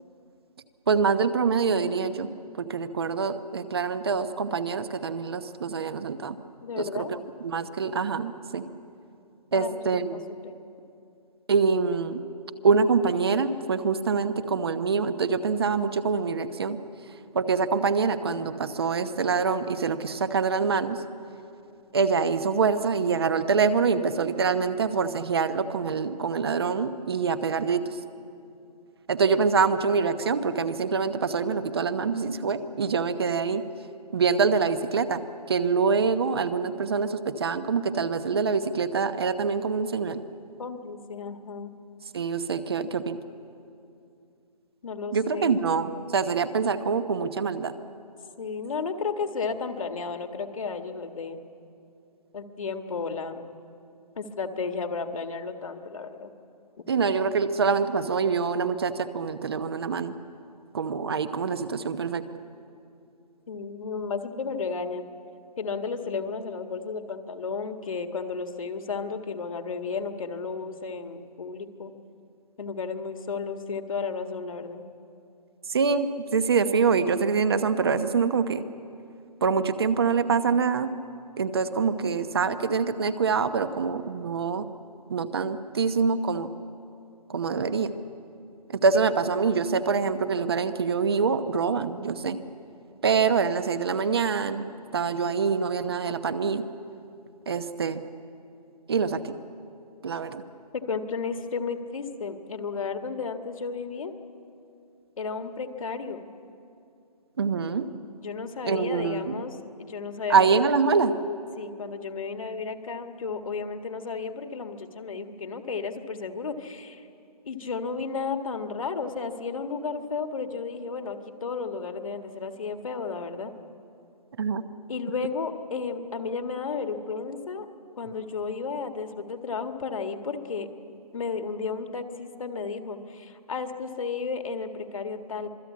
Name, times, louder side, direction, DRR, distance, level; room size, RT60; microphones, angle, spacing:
voice 1, 0.9-2.3 2.6-6.4 6.8-7.1 7.4-8.6 9.5-10.2 11.5-12.2 12.6-16.8 17.3-21.0 21.9-27.8 29.1-33.6 34.1-35.2 35.5-40.2 42.1-43.2 45.1-47.7 56.9-60.1 60.7-62.2 75.7-78.6 79.4-80.9 81.4-84.7 85.1-86.5 87.3-87.9 88.7-92.4 93.0-96.6 97.5-98.0 98.9-99.3 100.0-100.4 107.4-107.9 108.6-109.4 110.3-111.1 124.4-124.6, right 5 dB, 35° right, 10 dB, 0.9 m, -25 dB
voice 2, 6.6-7.1 9.5-10.5 40.6-41.7 44.8-45.6 48.4-51.4 52.3-53.4 54.2-56.3 63.5-65.0 65.6-71.9 72.6-74.8 100.7-104.1 105.2-106.2 108.2-110.7 111.6-117.1 117.4-123.5 124.9-127.7 128.0-130.7 131.1-135.5, left 5 dB, 55° left, 6 dB, 1.9 m, -33 dB
26.5 x 21.0 x 8.5 m, 2.6 s
hypercardioid pair, 170°, 21 cm